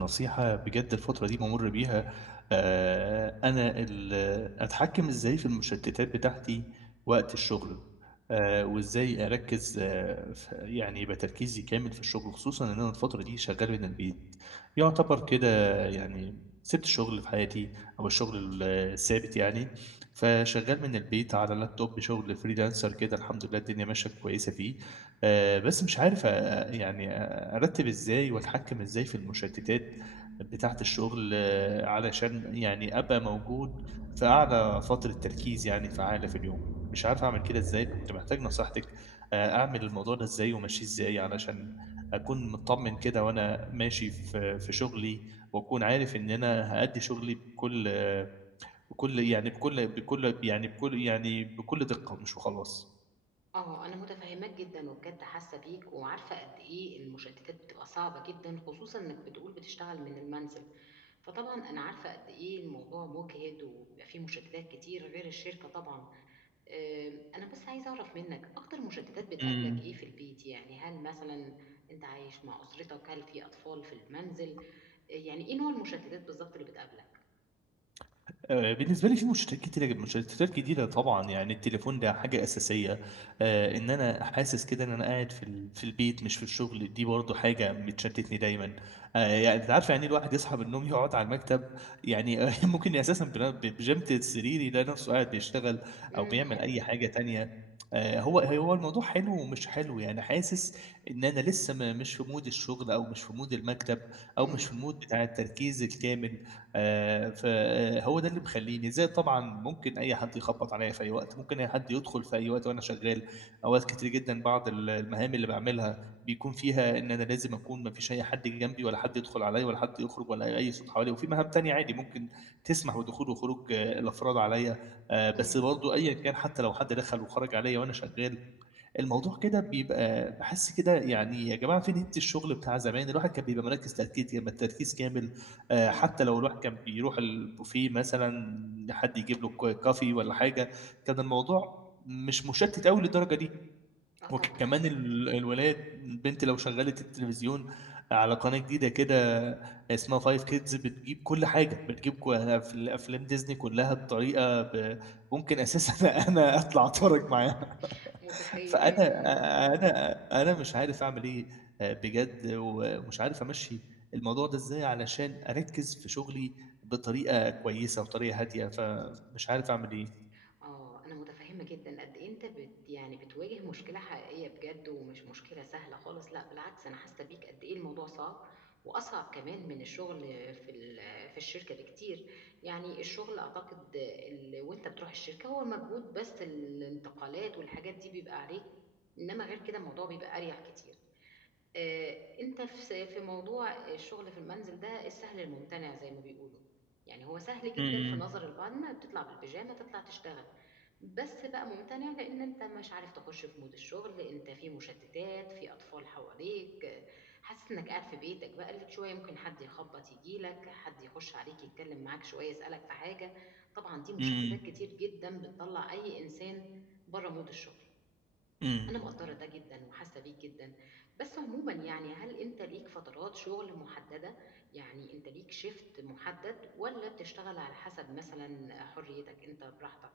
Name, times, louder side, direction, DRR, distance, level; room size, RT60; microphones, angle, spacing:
voice 1, 0.0-6.6 7.1-14.1 14.4-36.6 36.9-45.2 45.5-48.3 48.6-48.7 49.0-52.8 69.4-69.8 78.5-97.5 97.9-116.0 116.2-128.4 128.9-141.7 142.0-143.5 144.3-157.5 158.3-163.8 164.1-166.5 166.8-170.1 197.8-198.2 214.2-214.6 218.6-218.9, right 4 dB, 30° right, 12 dB, 1.5 m, -31 dB
sound 1, 28.6-39.3 39.7-44.8, right 4 dB, 75° right, 7.7 m, -41 dB
voice 2, 53.5-77.0 96.1-96.8 104.4-104.7 125.3-125.6 135.8-136.0 144.2-144.7 157.0-157.1 157.8-159.5 170.3-188.6 189.2-191.0 191.2-191.5 191.7-196.6 197.1-216.6 217.1-217.7 218.9-230.0, right 5 dB, 55° right, 11 dB, 3.6 m, -44 dB
29.5 x 19.0 x 9.9 m, 0.96 s
cardioid pair, 90°, 20 cm